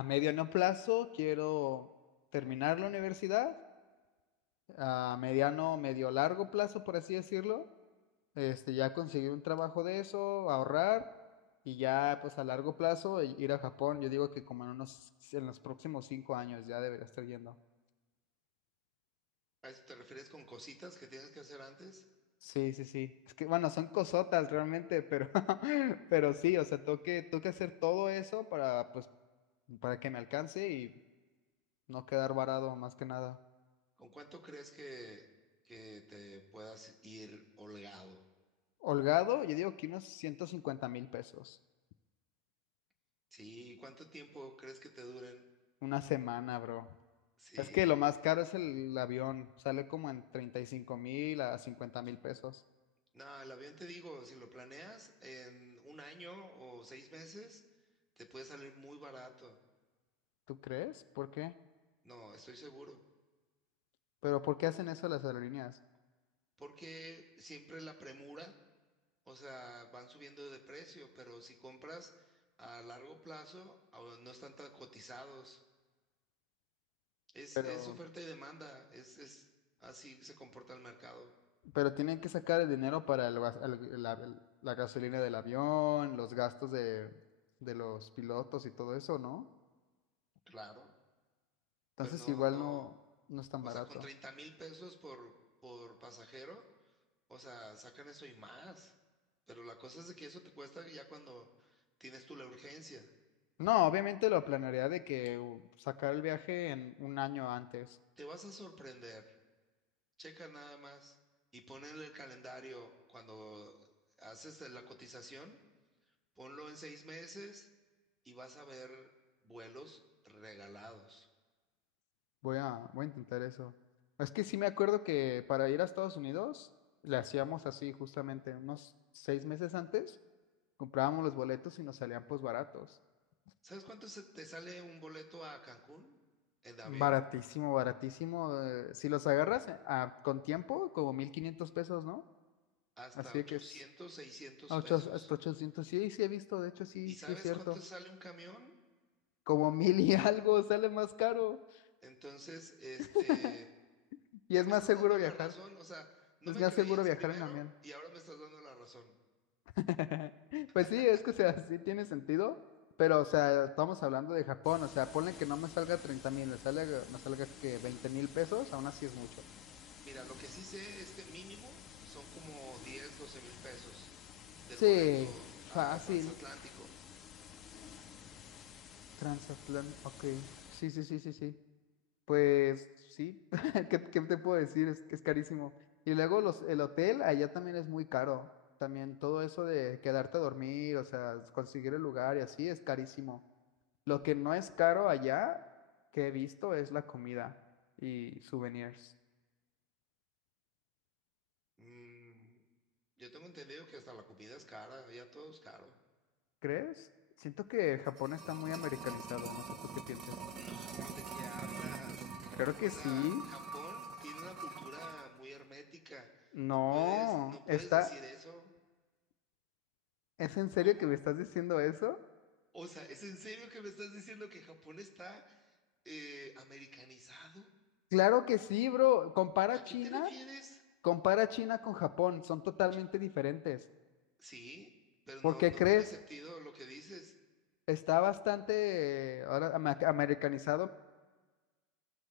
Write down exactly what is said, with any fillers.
A mediano plazo quiero terminar la universidad. A mediano, medio largo plazo, por así decirlo, este, ya conseguir un trabajo de eso, ahorrar y ya pues a largo plazo ir a Japón. Yo digo que como en, unos, en los próximos cinco años ya debería estar yendo. ¿A eso te refieres con cositas que tienes que hacer antes? Sí, sí, sí. Es que, bueno, son cosotas realmente, pero, pero sí, o sea, tengo que, tengo que hacer todo eso para, pues, para que me alcance y no quedar varado más que nada. ¿Con cuánto crees que, que te puedas ir holgado? Holgado, yo digo que unos ciento cincuenta mil pesos. Sí, ¿cuánto tiempo crees que te duren? Una semana, bro. Sí. Es que lo más caro es el avión, sale como en treinta y cinco mil a cincuenta mil pesos. No, el avión te digo, si lo planeas en un año o seis meses, te puede salir muy barato. ¿Tú crees? ¿Por qué? No, estoy seguro. ¿Pero por qué hacen eso las aerolíneas? Porque siempre la premura, o sea, van subiendo de precio, pero si compras a largo plazo, no están tan cotizados. Es, pero, es oferta y demanda, es, es así se comporta el mercado. Pero tienen que sacar el dinero para el, el, la, la gasolina del avión, los gastos de, de los pilotos y todo eso, ¿no? Claro. Entonces pues no, igual no, no es tan barato. O sea, con treinta mil pesos por, por pasajero, o sea, sacan eso y más. Pero la cosa es de que eso te cuesta ya cuando tienes tú la urgencia. No, obviamente lo planearía de que sacar el viaje en un año antes. Te vas a sorprender. Checa nada más y pon en el calendario cuando haces la cotización, ponlo en seis meses y vas a ver vuelos regalados. Voy a, voy a intentar eso. Es que sí me acuerdo que para ir a Estados Unidos le hacíamos así justamente unos seis meses antes, comprábamos los boletos y nos salían pues baratos. ¿Sabes cuánto se te sale un boleto a Cancún? Baratísimo, baratísimo. Eh, si los agarras a, con tiempo, como mil quinientos pesos, ¿no? Hasta así ochocientos, que, seiscientos ocho, pesos. Hasta ochocientos, sí, sí he visto, de hecho sí, ¿Y sabes sí es cierto. Cuánto sale un camión? Como mil y algo, sale más caro. Entonces, este... y es más seguro viajar. Razón, o sea, no es más seguro viajar primero, en avión. Y ahora me estás dando la razón. Pues sí, es que o sea, sí tiene sentido. Pero, o sea, estamos hablando de Japón, o sea, ponle que no me salga treinta mil, me salga, me salga que veinte mil pesos, aún así es mucho. Mira, lo que sí sé es que mínimo son como diez, doce mil pesos. Sí, fácil. Transatlántico. Transatlántico, ok. Sí, sí, sí, sí, sí. Pues, sí, ¿Qué, ¿qué te puedo decir? Es que es carísimo. Y luego los, el hotel allá también es muy caro. También todo eso de quedarte a dormir, o sea, conseguir el lugar y así es carísimo. Lo que no es caro allá, que he visto, es la comida y souvenirs. Mm, yo tengo entendido que hasta la comida es cara, ya todo es caro. ¿Crees? Siento que Japón está muy americanizado, no sé tú qué piensas. ¿De qué hablas? Creo que o sea, sí. Japón tiene una cultura muy hermética. No, no puedes, no puedes está... decir eso. ¿Es en serio que me estás diciendo eso? O sea, ¿es en serio que me estás diciendo que Japón está eh, americanizado? Claro que sí, bro. Compara China. ¿Qué te refieres? Compara China con Japón, son totalmente diferentes. Sí, pero ¿por no, qué no crees? Tiene sentido lo que dices. Está bastante ahora americanizado.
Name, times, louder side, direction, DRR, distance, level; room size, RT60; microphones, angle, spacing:
voice 1, 0.0-1.9 2.3-3.5 4.7-7.6 8.4-11.0 11.7-15.0 15.3-17.5 22.4-23.1 23.4-29.0 29.7-30.9 31.9-33.4 38.8-41.6 45.8-46.9 47.6-52.6 60.5-61.5 64.2-65.7 77.6-78.0 81.7-84.4 84.6-87.1 87.6-89.4 92.0-92.9 93.3-94.0 103.6-105.6 106.0-107.9 122.4-123.7 124.2-126.7 127.0-128.9 129.1-130.2 130.8-132.9 136.9-142.2 143.3-143.6 144.7-147.8 149.5-151.6 153.1-153.6 154.5-155.5 156.5-157.7 159.8-162.6 163.0-169.3 174.8-175.3 175.7-176.3 179.2-180.4 180.7-181.5 182.3-182.8 183.1-185.7 186.1-188.5 188.8-193.4 194.1-195.6 196.1-197.5 198.0-199.1 206.6-207.1 207.4-209.7 210.1-210.2 212.6-213.4 216.5-218.1 220.4-222.2 228.1-230.3 231.0-233.8 235.4-236.0 237.9-240.9, left 17 dB, 70° left, 13 dB, 0.3 m, -34 dB
voice 2, 19.6-22.0 34.0-35.3 35.6-38.2 43.3-45.5 47.4-47.9 53.1-57.6 58.2-59.6 62.0-63.0 64.6-64.7 66.6-68.5 69.3-75.6 77.3-79.5 79.8-81.3 90.5-90.9 92.0-92.8 93.6-95.3 95.6-96.6 97.3-98.9 99.5-103.1 108.2-109.4 110.2-111.2 111.5-113.9 114.2-115.6 116.4-117.7 118.2-119.1 119.4-121.3 133.6-136.2 136.6-137.3 143.0-145.3 147.1-148.7 152.0-153.7 154.5-159.1 170.0-174.1 174.7-176.9 201.8-202.6 203.2-205.9 210.5-212.3 212.5-218.7 220.8-221.1 222.7-225.8 226.0-227.7 229.9-230.8 234.4-234.9 235.3-237.3, right 1 dB, 10° right, 5 dB, 1.1 m, -51 dB
sound 1, 164.6-180.8, left 7 dB, 30° left, 0.9 m, -53 dB
sound 2, 207.8-215.3 215.5-215.6, right 4 dB, 35° right, 0.7 m, -45 dB
16.5 x 6.3 x 3.2 m, 1.3 s
supercardioid pair, 140°, 0 cm